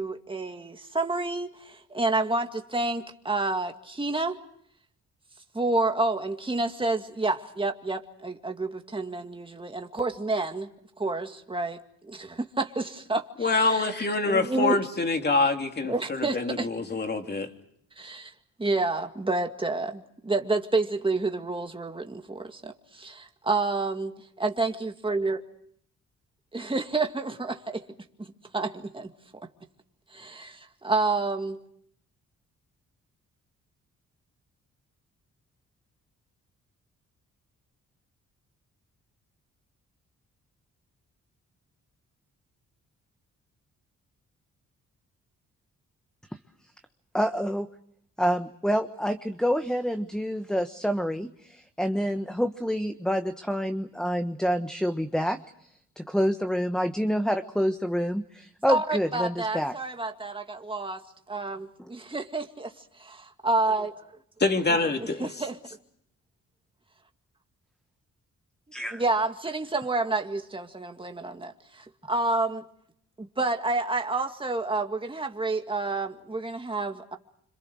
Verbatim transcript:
a summary, and I want to thank uh, Kina for, oh, and Kina says, yeah, yep, yep, a, a group of ten men usually, and of course men, of course, right? So, well, if you're in a Reformed synagogue, you can sort of bend the rules a little bit. Yeah, but uh, that, that's basically who the rules were written for. So, um, and thank you for your, right, by men, for men. Um, Uh-oh. Um, well, I could go ahead and do the summary, and then hopefully by the time I'm done, she'll be back to close the room. I do know how to close the room. Oh, Sorry good. about Linda's that. back. Sorry about that. I got lost. Um, yes. Uh, Sitting down at a desk. yeah, I'm sitting somewhere I'm not used to, so I'm going to blame it on that. Um, but I, I also uh, we're going to have rate. Uh, we're going to have.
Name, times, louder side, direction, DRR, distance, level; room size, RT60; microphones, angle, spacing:
voice 1, 0.0-4.4 5.5-10.7 11.0-13.8 14.2-14.8 15.8-16.7 18.0-18.3 18.6-25.4 26.5-27.9 28.2-29.1 30.1-31.6 58.7-61.0 61.3-64.1 65.0-65.6 68.9-72.6 73.2-77.2, right 3 dB, 15° right, 5 dB, 2.2 m, -29 dB
voice 2, 13.4-17.5 64.4-65.3, left 3 dB, 35° left, 5 dB, 3.2 m, -25 dB
voice 3, 47.1-47.7 48.2-55.4 56.0-59.7 61.8-61.9 68.7-69.0, equal, ahead, 8 dB, 1.3 m, -27 dB
27.0 x 26.0 x 6.4 m, 0.69 s
cardioid pair, 85°, 30 cm